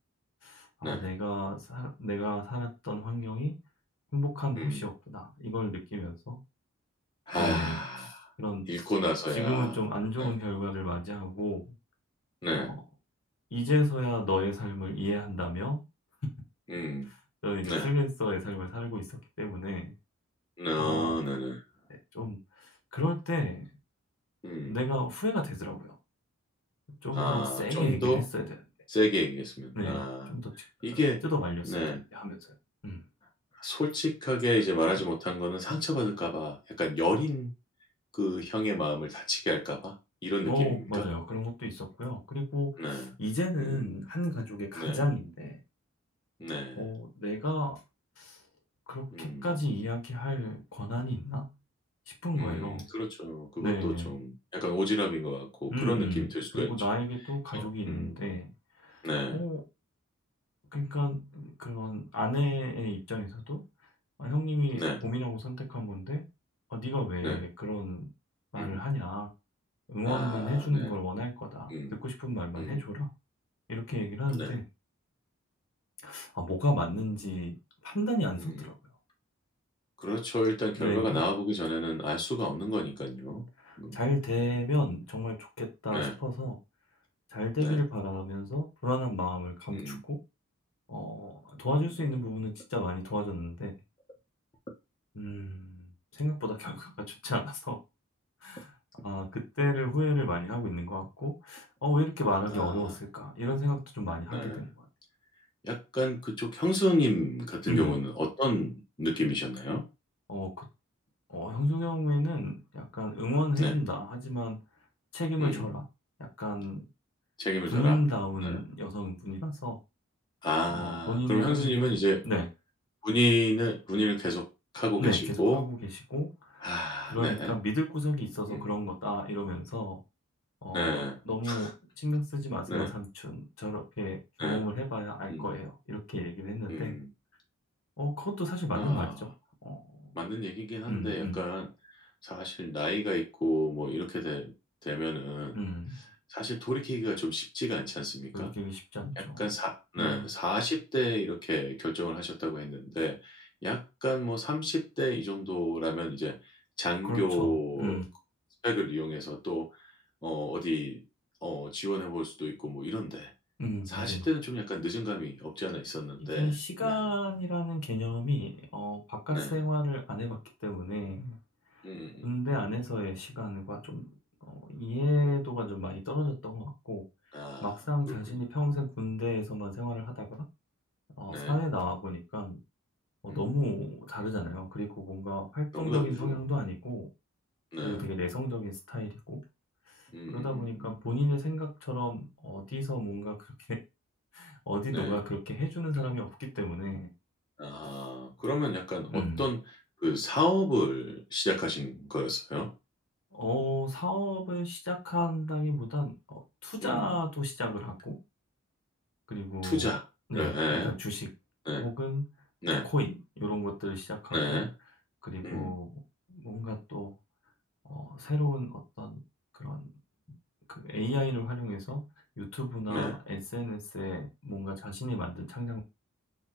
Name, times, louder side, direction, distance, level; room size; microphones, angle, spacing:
voice 1, 0.4-3.5 4.1-6.4 7.4-7.8 8.4-8.7 9.3-11.7 12.5-12.8 13.5-15.8 17.4-19.9 20.8-21.1 22.1-22.4 22.9-23.7 24.6-26.0 27.0-28.5 29.7-30.0 30.3-30.5 31.2-32.5 32.8-33.0 40.5-45.6 46.7-47.8 48.2-48.4 48.9-51.5 52.2-52.8 53.6-54.2 55.7-56.3 56.5-58.5 58.8-59.0 59.3-59.6 60.7-63.6 64.2-66.2 66.7-68.1 68.5-69.3 69.9-73.1 73.7-74.6 76.0-77.6 77.8-78.7 80.8-81.2 83.6-86.6 87.3-90.2 90.9-93.7 95.1-97.8 98.4-98.7 99.0-104.9 107.6-108.0 110.3-110.6 111.3-114.6 115.1-115.8 116.2-116.9 117.7-119.8 120.7-121.9 122.2-122.4 125.0-125.8 126.1-126.6 127.1-130.0 130.6-131.7 132.0-136.9 138.0-139.3 139.6-140.1 140.9-141.4 145.5-146.0 148.3-149.4 150.0-150.3 157.1-158.0 163.6-164.2 166.2-171.4 172.2-174.1 174.4-177.0 177.6-180.4 181.2-182.6 183.2-187.1 187.8-189.4 190.3-193.4 193.7-193.8 194.3-197.1 199.1-199.4 203.3-208.2 209.3-210.0 210.3-211.3 211.8-212.2 212.9-214.6 215.2-216.0 216.3-217.1 217.9-219.2 219.6-219.9 220.7-222.0 222.4-225.8, left 1 dB, 75° left, 1.1 m, -33 dB
voice 2, 7.3-8.2 8.7-9.8 10.2-10.4 12.4-12.7 16.7-17.1 17.6-17.9 20.6-21.6 24.4-24.8 27.1-28.2 28.9-30.3 30.8-31.2 31.6-32.0 33.5-37.5 38.1-39.9 40.2-41.0 42.8-43.1 43.6-44.0 44.7-45.0 46.4-46.8 49.1-49.6 52.3-56.7 57.5-58.2 59.0-59.4 64.7-65.0 67.2-67.4 68.6-68.8 70.1-70.9 71.7-71.9 72.5-72.8 74.3-74.5 78.5-78.7 80.0-83.5 83.8-84.0 85.9-86.2 87.6-87.8 89.7-90.0 102.5-102.9 104.3-104.6 105.6-109.9 113.6-113.7 115.4-115.7 117.4-118.0 118.4-118.6 120.4-122.2 123.0-124.5 124.7-125.6 126.6-127.5 128.5-128.6 130.7-131.2 131.4-131.7 132.7-132.9 134.4-134.7 135.3-135.5 136.7-137.1 138.7-139.2 140.1-141.7 142.2-144.5 144.8-145.6 146.3-148.5 149.2-156.4 156.8-158.0 158.6-159.7 160.2-161.0 161.4-163.3 163.9-166.5 166.8-166.9 169.3-169.6 171.8-172.3 172.6-172.7 177.3-177.7 178.1-178.4 181.3-181.6 183.3-183.4 185.7-186.4 187.7-188.0 190.1-191.0 194.9-195.2 197.6-199.6 200.0-202.7 206.8-207.2 209.6-210.0 210.4-210.9 211.7-211.9 212.6-212.9 214.3-214.7 215.4-215.7 222.9-223.2, left 1 dB, 20° left, 0.7 m, -31 dB
4.2 x 2.3 x 2.9 m
head